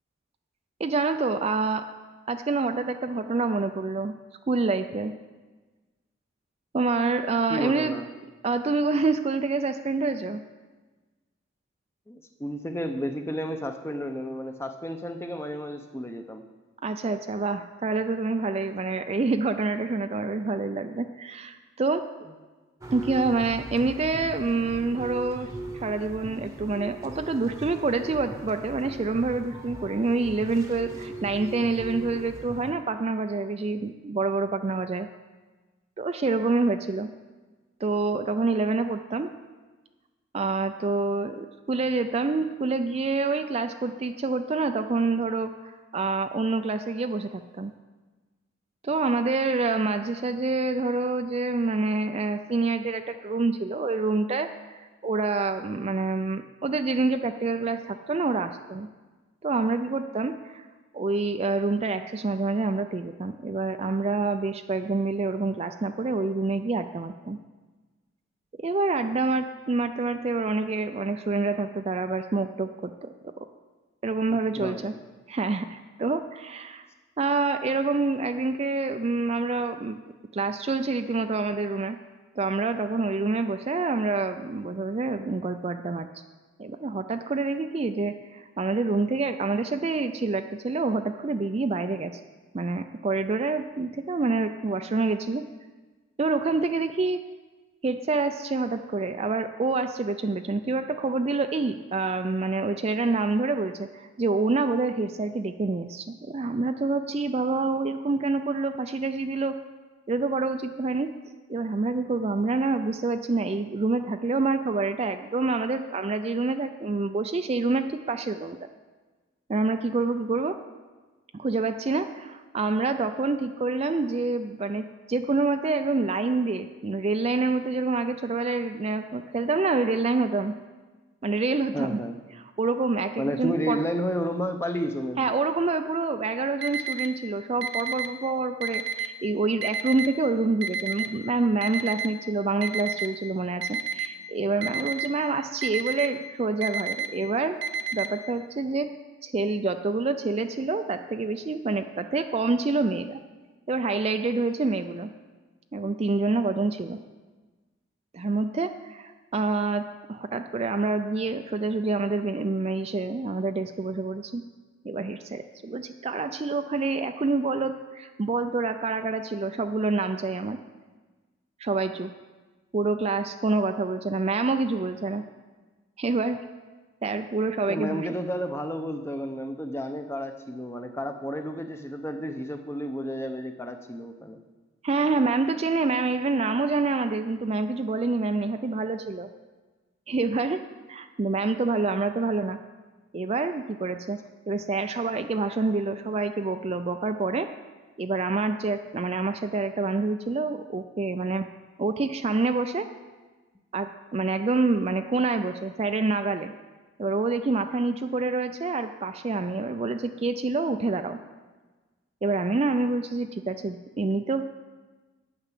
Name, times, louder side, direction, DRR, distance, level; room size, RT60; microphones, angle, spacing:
voice 1, 0.8-1.8 2.3-4.1 4.5-5.1 6.7-8.0 8.4-10.4 16.8-22.1 22.9-35.1 36.0-37.1 37.8-39.3 40.3-47.7 48.8-54.5 54.7-58.9 59.4-60.7 60.9-67.4 68.6-73.1 74.0-74.9 75.3-76.9 77.2-80.0 80.3-82.0 82.4-86.1 86.6-92.1 92.5-95.4 96.2-97.2 97.8-109.5 110.1-111.1 111.5-118.6 119.5-120.5 121.3-130.5 131.2-132.0 132.6-133.8 135.2-143.6 143.9-147.6 147.9-148.9 149.2-153.2 153.7-155.1 155.7-157.0 158.1-159.8 160.1-164.4 164.8-170.6 171.6-172.1 172.7-175.2 176.0-176.4 177.0-178.1 184.8-189.3 190.1-190.6 190.9-192.6 193.1-194.2 194.5-197.5 198.0-201.5 201.8-202.9 203.7-206.5 207.0-211.2 212.2-214.4, right 3 dB, 30° right, 8 dB, 0.3 m, -27 dB
voice 2, 7.5-8.1 12.1-16.4 22.2-22.3 74.3-75.0 131.7-132.2 133.2-135.3 177.7-184.4, equal, 15° left, 7 dB, 0.6 m, -32 dB
sound 1, 22.8-32.7, right 1 dB, 15° right, 0.9 m, -40 dB
Alarm, 136.6-137.1 137.6-138.1 138.6-139.1 139.6-140.1 140.6-141.1 141.6-142.1 142.6-143.1 143.6-144.1 144.6-145.1 145.6-146.1 146.6-147.1 147.6-148.1, right 6 dB, 65° right, 0.8 m, -29 dB
9.9 x 6.0 x 8.3 m, 1.3 s
head